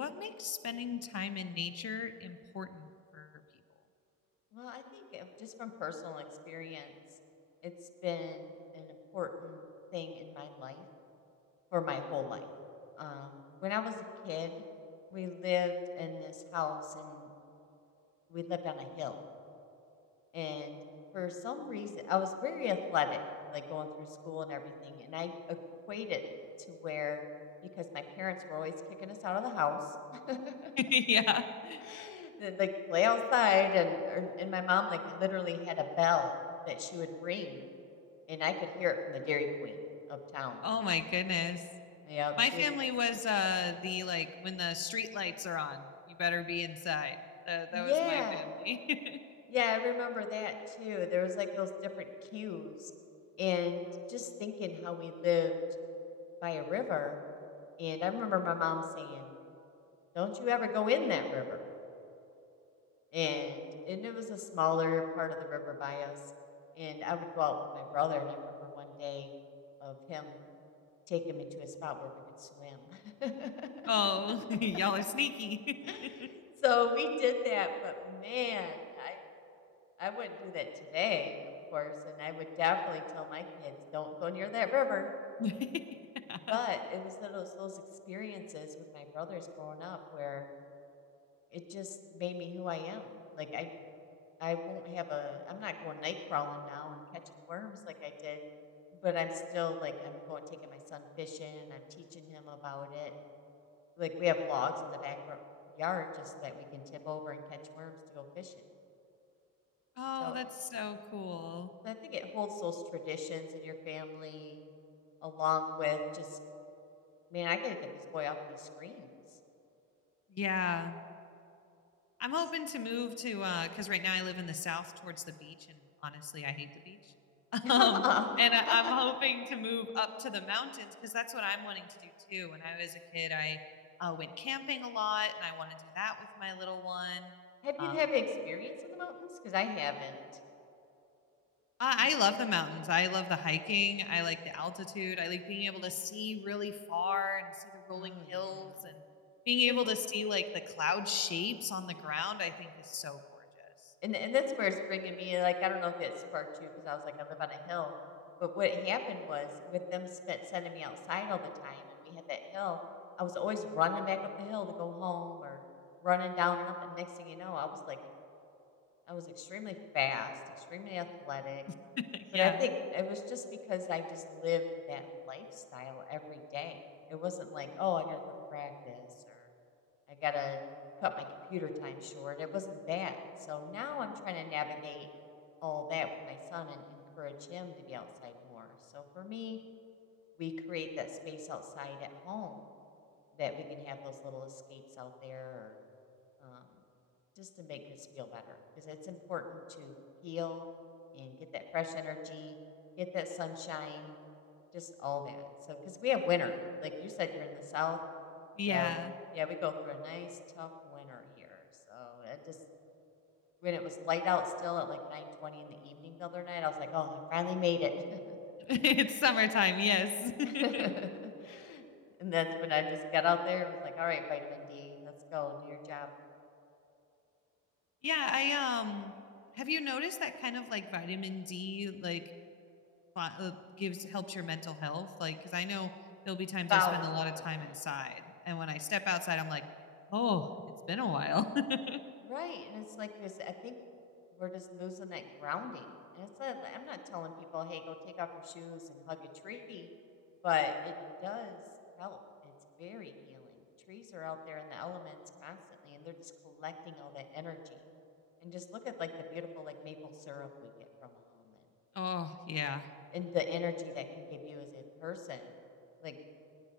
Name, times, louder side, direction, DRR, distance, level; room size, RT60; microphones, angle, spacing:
voice 1, 0.0-2.9 3.1-3.3 30.8-31.8 40.6-41.6 42.4-47.2 47.5-49.2 73.9-75.9 76.2-76.3 85.4-85.8 86.3-86.6 110.0-111.7 120.3-121.0 122.2-125.2 125.4-125.5 126.0-127.0 127.5-128.0 128.4-131.9 132.3-133.6 134.0-137.3 137.8-138.0 141.8-149.0 149.5-153.2 153.6-153.7 172.0-172.6 208.6-209.1 218.7-220.8 228.0-229.1 229.5-232.2 233.2-235.9 236.3-239.6 240.1-240.5 240.9-242.0 262.0-262.9, left 7 dB, 40° left, 12 dB, 1.0 m, -34 dB
voice 2, 4.5-6.9 7.6-7.7 8.0-9.6 9.9-10.8 11.7-12.5 13.0-14.5 15.1-17.3 18.3-19.2 20.3-20.8 21.1-23.2 23.5-25.6 25.9-26.2 26.7-27.2 27.8-28.7 29.0-30.7 31.8-36.4 36.6-37.7 38.3-39.8 40.1-40.6 42.0-42.7 47.7-48.5 49.5-52.9 53.4-55.6 56.4-57.2 57.8-59.3 60.1-61.6 63.1-66.2 66.8-69.3 69.8-70.4 71.1-72.1 72.4-73.5 75.8-79.2 80.0-80.7 80.9-85.1 86.5-87.7 88.1-90.5 91.5-93.7 94.4-97.2 97.5-98.4 99.0-103.1 104.0-105.4 105.8-108.5 110.2-110.4 111.8-114.6 115.2-116.4 117.3-117.8 118.1-119.1 127.6-128.3 128.7-128.9 137.6-140.2 147.9-148.8 149.7-149.9 154.0-157.9 158.4-162.8 163.2-165.6 166.0-168.0 169.1-170.3 170.7-171.6 172.3-176.8 177.1-179.4 180.1-180.6 181.0-183.2 183.5-185.1 185.6-189.6 190.4-192.6 193.3-195.8 196.4-196.6 197.4-197.8 198.1-199.9 200.2-200.7 201.1-202.6 203.0-204.1 204.7-208.0 208.7-208.9 209.3-210.3 210.6-212.6 213.6-218.2 220.4-221.1 221.4-221.8 222.2-226.1 236.7-237.7 242.3-243.7 244.4-245.9 246.1-249.2 249.4-249.9 250.4-250.9 251.2-251.6 252.0-252.2 252.4-252.5 252.8-253.5 253.9-255.6 255.8-257.8 258.4-260.0 260.3-260.7 261.0-261.2 263.1-265.5 266.0-266.2, left 8 dB, 85° left, 8 dB, 1.2 m, -36 dB
20.0 x 10.0 x 5.4 m, 2.8 s
supercardioid pair, 70°, 40 cm